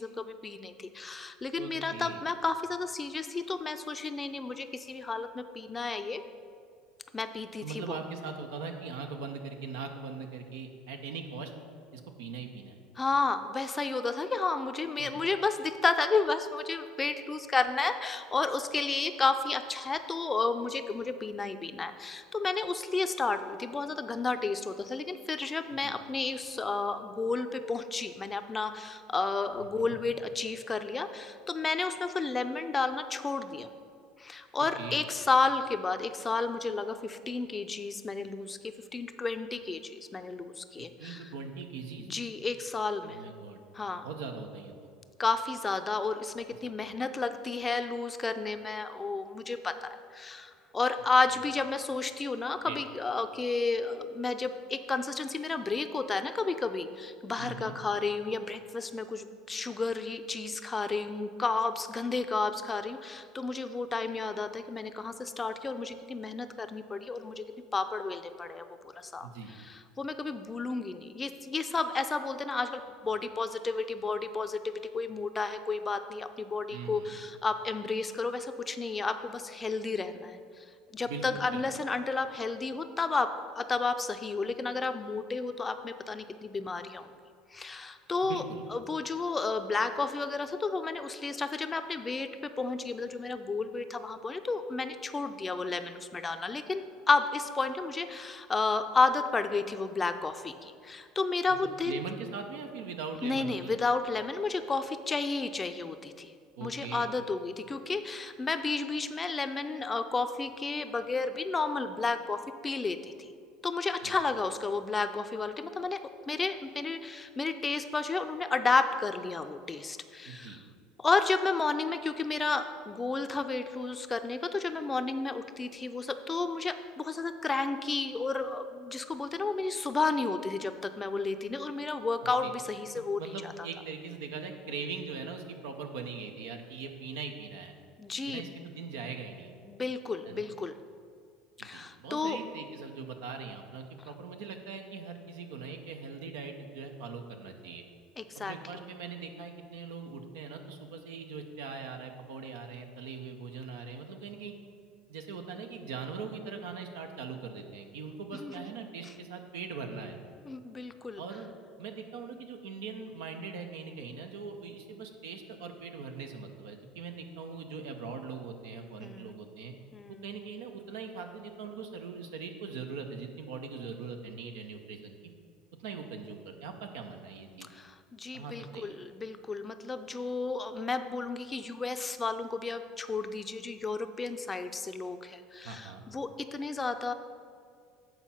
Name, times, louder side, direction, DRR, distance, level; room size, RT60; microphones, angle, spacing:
voice 1, 0.0-6.2 7.1-8.0 13.0-33.7 34.2-38.6 38.9-41.2 42.0-43.2 43.7-44.0 45.2-67.4 67.7-80.4 80.9-83.3 83.6-87.1 87.5-88.4 88.7-102.0 103.2-106.3 106.6-113.3 113.6-120.6 121.0-133.5 138.0-138.5 139.6-140.7 141.6-142.4 148.2-148.5 158.3-158.7 160.5-161.2 169.0-169.4 169.9-170.2 177.7-187.1, left 4 dB, 25° left, 9 dB, 0.5 m, -32 dB
voice 2, 1.6-2.2 7.6-11.5 11.9-12.8 15.0-15.2 25.8-26.0 29.6-30.0 34.8-35.0 40.8-42.1 43.0-43.6 44.0-44.9 46.6-46.7 52.6-52.8 57.4-57.8 69.2-69.5 76.7-77.1 81.0-81.6 88.2-88.6 101.9-103.7 106.6-107.1 114.0-114.2 120.3-120.6 132.4-132.5 133.2-137.7 138.2-139.5 140.2-140.4 141.6-147.8 148.3-154.5 155.1-160.2 161.2-161.5 161.8-169.7 170.1-175.1 175.8-177.7 178.3-179.0 185.6-186.0, right 5 dB, 75° right, 5 dB, 0.7 m, -41 dB
8.2 x 4.5 x 5.6 m, 2.2 s
hypercardioid pair, 75°, 0 cm